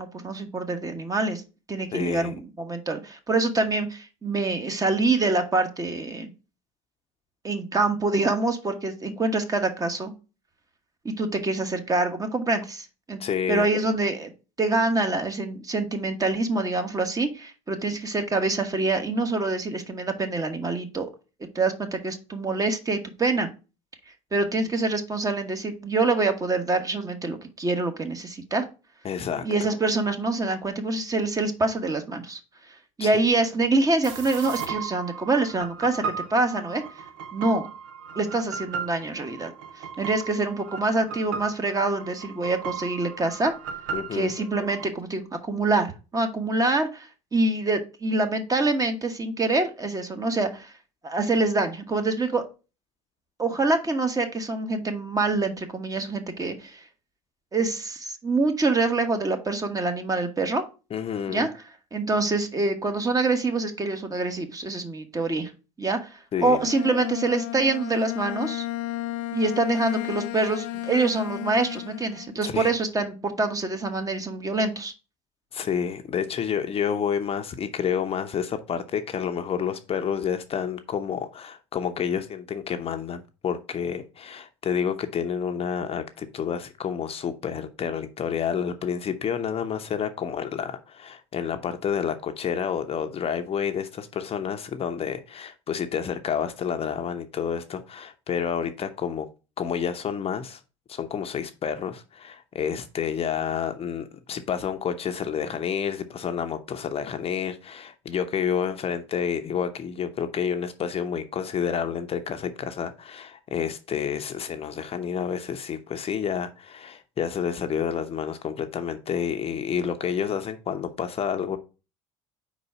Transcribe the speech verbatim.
pues no soy porte de animales, tiene que sí. llegar un momento. Por eso también me salí de la parte en campo, digamos, porque encuentras cada caso y tú te quieres hacer cargo, ¿me comprendes? Sí. Pero ahí es donde te gana la, el sentimentalismo, digámoslo así, pero tienes que ser cabeza fría y no solo decir es que me da pena el animalito, te das cuenta que es tu molestia y tu pena, pero tienes que ser responsable en decir, yo le voy a poder dar realmente lo que quiere, lo que necesita. Exacto. Y esas personas no se dan cuenta y por eso se, se les pasa de las manos. Y sí. ahí es negligencia, que uno dice, no, es que yo estoy dando de comer, le estoy dando casa, ¿qué te pasa? ¿No? ¿Eh? No, le estás haciendo un daño en realidad. Tendrías que ser un poco más activo, más fregado en decir, voy a conseguirle casa, uh-huh. que simplemente, como te digo, acumular, ¿no? Acumular y, de, y lamentablemente sin querer es eso, ¿no? O sea, hacerles daño. Como te explico, ojalá que no sea que son gente mala, entre comillas, son gente que es mucho el reflejo de la persona, el animal, el perro, uh-huh. ¿ya? Entonces, eh, cuando son agresivos es que ellos son agresivos, esa es mi teoría, ¿ya? Sí. O simplemente se les está yendo de las manos y están dejando que los perros, ellos son los maestros, ¿me entiendes? Entonces, sí. por eso están portándose de esa manera y son violentos. Sí, de hecho yo, yo voy más y creo más esa parte que a lo mejor los perros ya están como, como que ellos sienten que mandan, porque te digo que tienen una actitud así como súper territorial. Al principio nada más era como en la, en la parte de la cochera o, o driveway de estas personas, donde pues si te acercabas te ladraban y todo esto, pero ahorita como, como ya son más, son como seis perros. Este, ya, mm, si pasa un coche se le dejan ir, si pasa una moto se la dejan ir. Yo que vivo enfrente y digo aquí, yo creo que hay un espacio muy considerable entre casa y casa. Este, se, se nos dejan ir a veces y pues sí, ya, ya se les salió de las manos completamente y, y lo que ellos hacen cuando pasa algo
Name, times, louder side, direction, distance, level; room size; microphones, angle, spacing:
voice 1, 0.0-1.4 1.7-6.3 7.4-10.1 11.0-13.2 13.5-14.3 14.6-21.1 21.5-23.5 24.3-28.7 29.4-32.4 33.0-36.0 36.3-36.8 37.3-37.6 38.2-39.5 39.8-43.5 44.1-50.7 51.0-52.4 53.4-56.8 57.5-60.6 61.3-61.6 61.9-65.5 65.8-68.7 69.3-74.9, right 3 dB, 20° right, 1.2 m, -25 dB
voice 2, 1.9-2.4 13.2-13.7 29.0-29.4 33.0-33.1 43.9-44.3 60.9-61.5 66.3-66.6 72.4-72.7 75.5-99.3 99.6-100.6 100.9-121.6, left 7 dB, 35° left, 0.8 m, -29 dB
sound 1, 34.0-44.8, right 6 dB, 75° right, 1.0 m, -36 dB
Bowed string instrument, 66.3-72.4, left 15 dB, 70° left, 0.5 m, -33 dB
4.7 x 4.1 x 5.6 m
hypercardioid pair, 80°, 16 cm